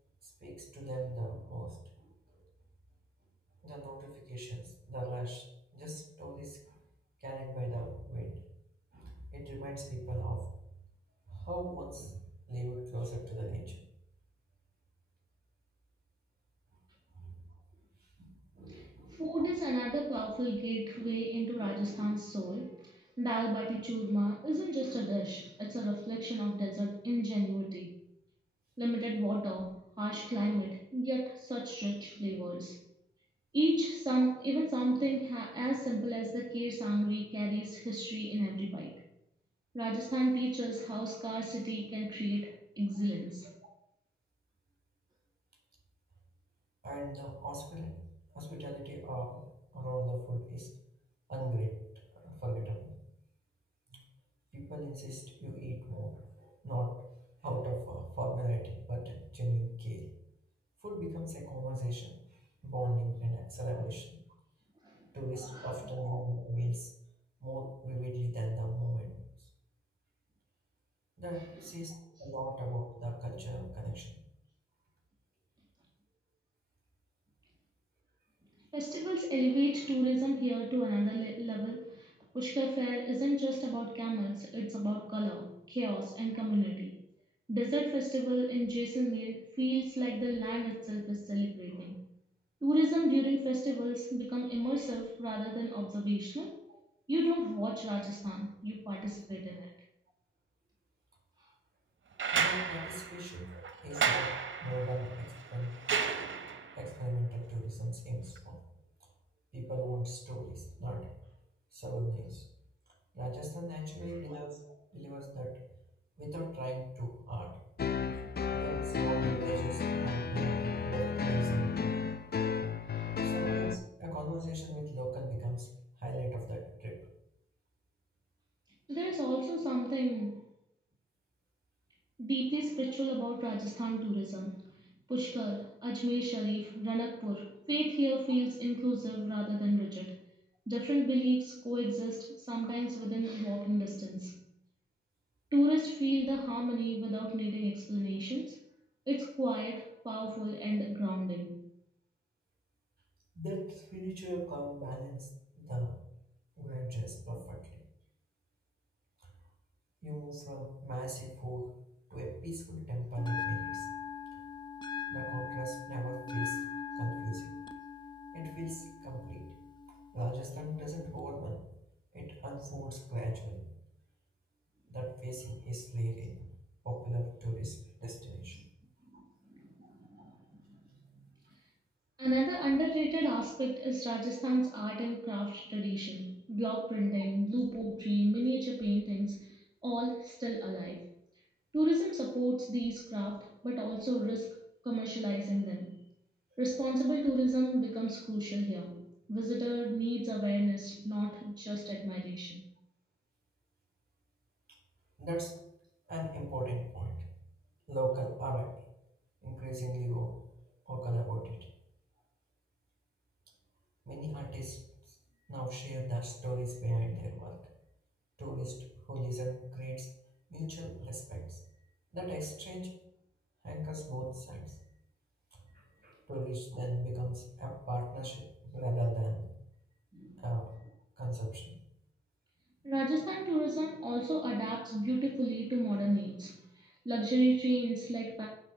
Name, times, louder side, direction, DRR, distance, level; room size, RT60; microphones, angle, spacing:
voice 1, 0.2-2.4 3.6-6.8 7.2-8.4 8.9-10.5 11.3-12.2 12.5-13.8 17.2-17.3 18.2-19.5 43.6-43.7 46.8-48.0 48.3-50.7 51.3-51.8 52.2-53.0 53.9-54.0 54.5-57.1 57.4-60.1 60.8-62.2 62.6-64.2 65.1-66.9 67.4-69.1 69.4-69.5 71.2-74.2 102.3-103.5 103.8-105.8 106.7-108.6 109.5-111.1 111.7-112.5 113.1-114.6 114.9-115.6 116.2-117.6 118.5-122.1 123.2-125.7 126.0-127.0 153.3-156.0 156.6-157.8 159.2-159.3 160.0-161.7 162.1-163.9 165.1-166.6 167.0-167.5 168.3-169.4 169.9-171.7 172.1-173.7 174.9-176.5 176.8-178.6 179.8-180.3 205.2-205.6 206.1-207.3 207.9-208.8 209.4-210.3 210.9-211.7 214.1-215.2 215.5-217.6 218.4-220.1 220.5-221.6 222.1-223.0 223.6-224.8 225.5-229.5 230.4-230.7 231.2-231.8, right 1 dB, 50° right, 0 dB, 4.3 m, -38 dB
voice 2, 19.1-28.0 28.8-32.8 33.5-39.0 39.7-43.5 64.8-65.0 65.5-65.7 78.7-87.0 87.5-92.0 92.6-96.5 97.1-99.7 122.9-123.2 128.9-130.4 132.2-140.3 140.7-144.4 145.5-148.6 149.1-151.6 180.2-180.8 182.2-191.0 191.7-194.5 194.8-196.0 196.6-199.0 199.3-202.6 230.1-230.4 232.8-238.5, right 1 dB, 20° right, -3 dB, 2.1 m, -33 dB
sound 1, 102.2-106.8 108.4-108.5, right 6 dB, 80° right, 0.9 m, -34 dB
sound 2, 117.8-123.8, left 6 dB, 55° left, 0.6 m, -33 dB
Bell, 163.2-171.2, left 7 dB, 25° left, 1.0 m, -42 dB
9.1 x 4.6 x 7.6 m, 0.78 s
cardioid pair, 55°, 20 cm